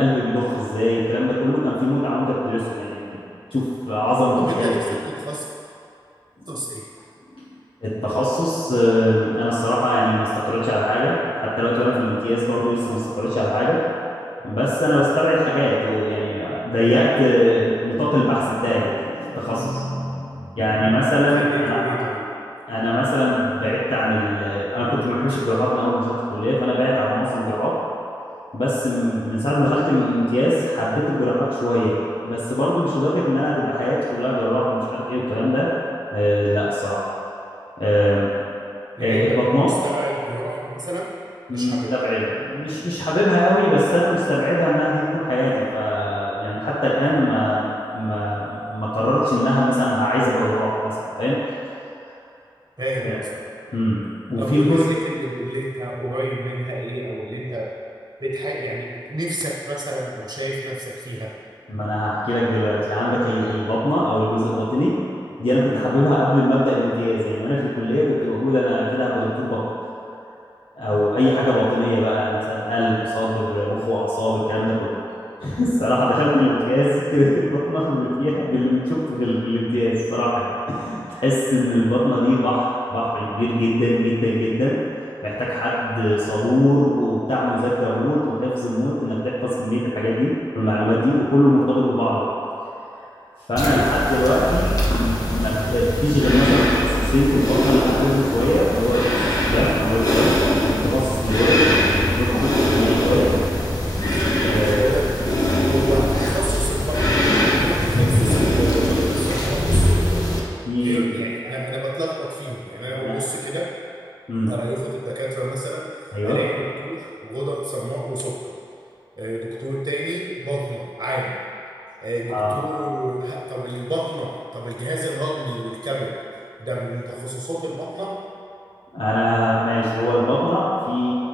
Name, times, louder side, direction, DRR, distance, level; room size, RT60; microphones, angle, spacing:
voice 1, 0.0-3.1 3.5-4.7 6.4-6.6 7.8-13.8 14.4-21.9 22.6-27.7 28.5-32.0 32.2-35.7 36.1-37.0 37.8-38.3 39.0-39.7 41.5-50.9 51.2-51.4 53.0-53.2 53.7-54.0 54.3-54.8 61.7-64.9 65.4-69.6 70.8-74.9 75.4-84.8 85.2-92.2 93.5-100.4 100.7-101.7 102.1-103.3 103.8-103.9 104.4-104.9 110.6-111.1 112.9-113.2 114.3-114.5 116.1-116.4 122.3-122.5 128.9-131.1, left 1 dB, 80° left, -8 dB, 1.0 m, -21 dB
voice 2, 4.4-5.4 6.5-6.8 21.3-22.3 39.0-41.1 41.5-42.0 52.8-53.4 54.4-57.7 58.2-61.4 70.9-71.6 93.6-94.0 104.6-105.4 105.7-110.3 110.8-113.7 114.5-118.6 119.2-121.4 122.0-126.2 126.6-128.2, right 1 dB, 45° right, -3 dB, 0.9 m, -28 dB
sound 1, 93.6-110.4, equal, 45° left, 1.1 m, -21 dB
9.3 x 3.7 x 5.1 m, 2.7 s
wide cardioid pair, 45°, 9 cm